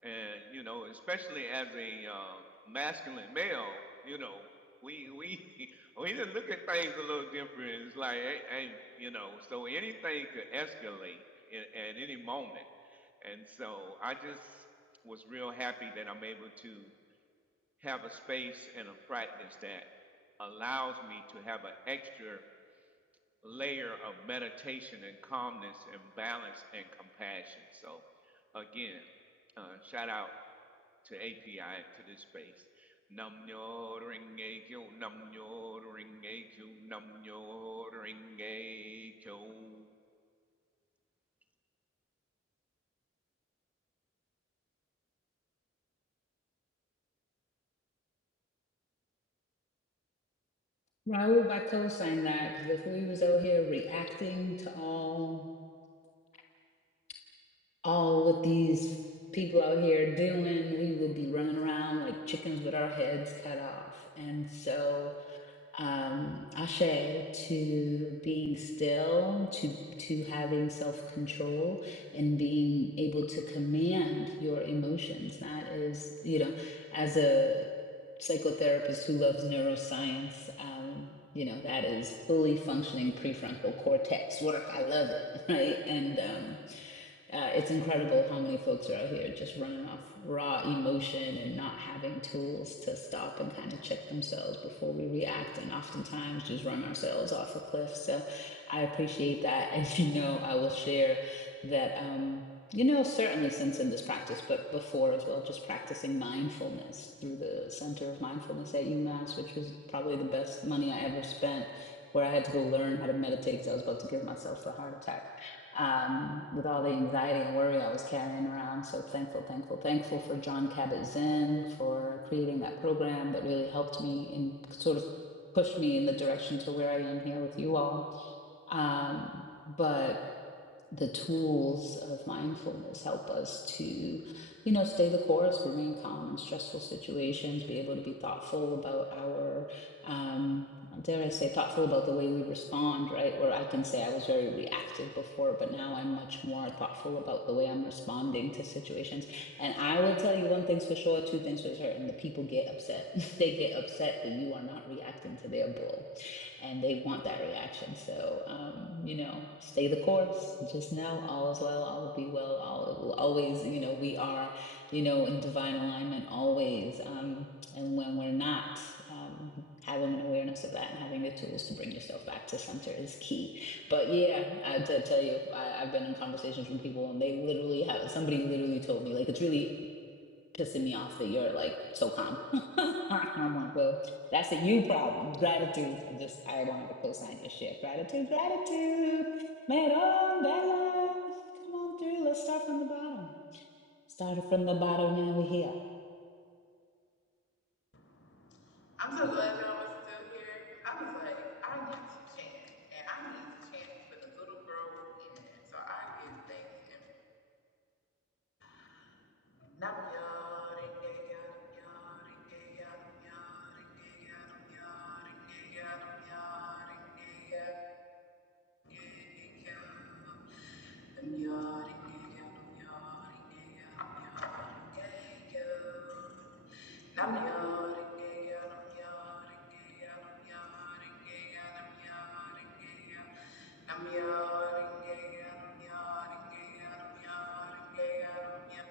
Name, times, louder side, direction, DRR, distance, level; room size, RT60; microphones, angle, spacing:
voice 1, 0.0-4.5 4.8-11.2 11.5-12.6 12.9-14.6 15.0-16.9 17.8-19.9 20.4-22.4 23.4-28.0 28.5-29.1 29.6-30.3 31.0-32.5 32.8-39.9, right 1 dB, 10° right, 6 dB, 1.3 m, -42 dB
voice 2, 51.1-55.5 57.8-59.0 59.3-77.7 78.2-102.4 102.7-125.0 125.5-128.3 128.7-130.2 130.9-167.5 167.7-179.7 180.6-189.3 189.7-193.6 194.2-195.8, left 1 dB, 40° left, 3 dB, 1.3 m, -32 dB
voice 3, 197.9-207.0 208.6-209.1 209.6-217.7 218.8-238.8, left 2 dB, 75° left, 4 dB, 4.6 m, -42 dB
28.5 x 28.0 x 7.6 m, 2.3 s
head